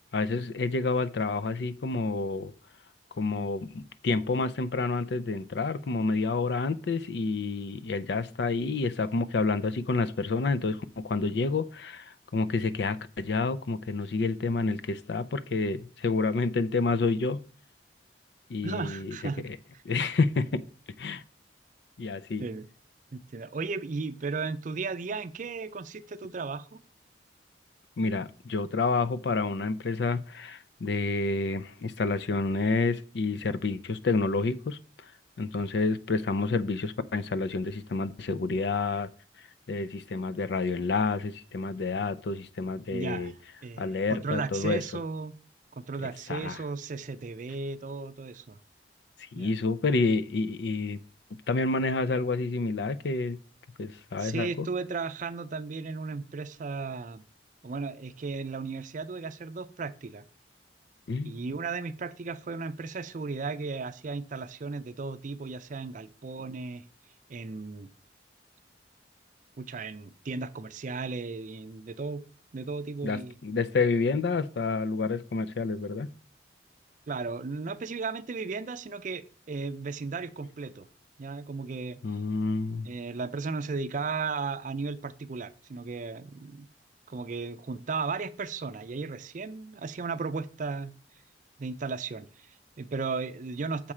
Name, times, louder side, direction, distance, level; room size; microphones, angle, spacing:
voice 1, 0.1-2.5 3.2-17.4 18.5-19.2 19.4-19.6 19.9-20.6 21.0-21.2 22.0-22.5 28.0-34.8 35.4-39.1 39.7-43.3 43.8-44.8 46.0-46.6 49.2-51.0 51.5-53.4 53.8-54.7 61.1-61.4 73.0-76.1 82.0-82.9, left 3 dB, 65° left, 0.5 m, -29 dB
voice 2, 18.6-19.4 22.4-22.7 23.1-26.8 42.9-43.3 43.6-45.3 45.7-48.6 49.4-49.5 54.2-57.2 57.6-60.2 61.2-66.8 67.3-67.9 69.6-72.2 72.5-73.3 77.1-80.9 81.2-82.0 82.8-86.7 87.1-91.0 91.6-93.9, right 4 dB, 45° right, 0.4 m, -35 dB
7.3 x 4.3 x 4.8 m
head